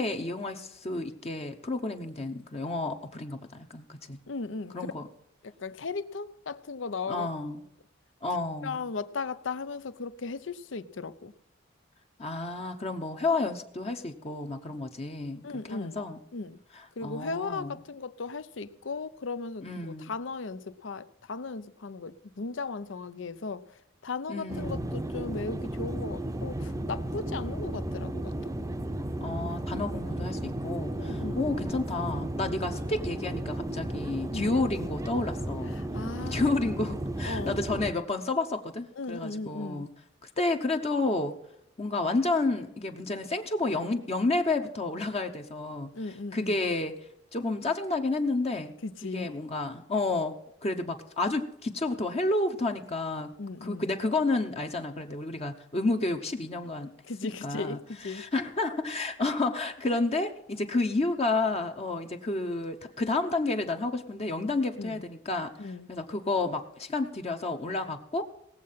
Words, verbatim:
이용할 수 있게 프로그래밍 된 그런 영어 어플인가 보다. 약간 그치? 응, 응. 그런 그래, 거. 약간 캐릭터 같은 거 나오면 어, 어. 그냥 왔다 갔다 하면서 그렇게 해줄 수 있더라고. 아, 그럼 뭐 회화 연습도 할 수 있고 막 그런 거지. 응, 그렇게 응, 하면서. 응. 그리고 회화 어, 같은 것도 할 수 있고, 그러면서 뭐 음, 단어 연습하, 단어 연습하는 거, 문장 완성하기 위해서 단어 같은 것도 음. 좀 외우기 좋은 것 같고, 나쁘지 않은 것 같더라고, 그것도. 어, 단어 공부도 할 수 있고. 응. 오, 괜찮다. 나 네가 스픽 얘기하니까 갑자기 응. 듀오링고 떠올랐어. 아, 듀오링고 어, 나도 전에 몇 번 써봤었거든. 응, 응, 응. 그래가지고 그때 그래도 뭔가 완전 이게 문제는 생초보 영, 영 레벨부터 올라가야 돼서 응, 응, 응. 그게 조금 짜증나긴 했는데 이게 그지. 뭔가 어 그래도 막 아주 기초부터 막 헬로우부터 하니까 응, 그 응. 근데 그거는 알잖아. 그래도 우리- 우리가 의무교육 십이 년간 그지, 그지, 했으니까 그지. 어, 그런데 이제 그 이유가 어 이제 그, 그 다음 단계를 난 하고 싶은데 영 단계부터 해야 응, 되니까 응. 그래서 그거 막 시간 들여서 올라갔고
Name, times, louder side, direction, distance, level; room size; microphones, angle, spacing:
voice 1, 0.0-4.2 4.7-5.0 7.1-7.6 8.2-8.8 12.2-15.4 15.7-16.2 16.7-17.8 19.6-20.1 24.3-25.0 29.2-35.7 36.2-39.9 40.4-41.3 41.8-45.9 46.3-47.0 47.3-48.7 49.0-50.3 50.6-53.3 53.6-56.9 57.2-68.2, left 2 dB, 35° left, 0.9 m, -30 dB
voice 2, 4.3-4.9 5.4-7.3 8.6-11.3 15.4-16.0 16.3-16.6 17.0-23.6 24.0-28.6 31.0-31.6 34.3-34.6 35.7-36.7 37.2-37.6 39.0-39.9 45.9-46.6 48.8-49.4 53.4-53.9 57.1-58.2 64.8-65.0 65.6-65.9, left 4 dB, 70° left, 0.7 m, -37 dB
sound 1, 24.5-37.9, right 1 dB, 15° right, 0.7 m, -34 dB
18.5 x 7.6 x 5.7 m
head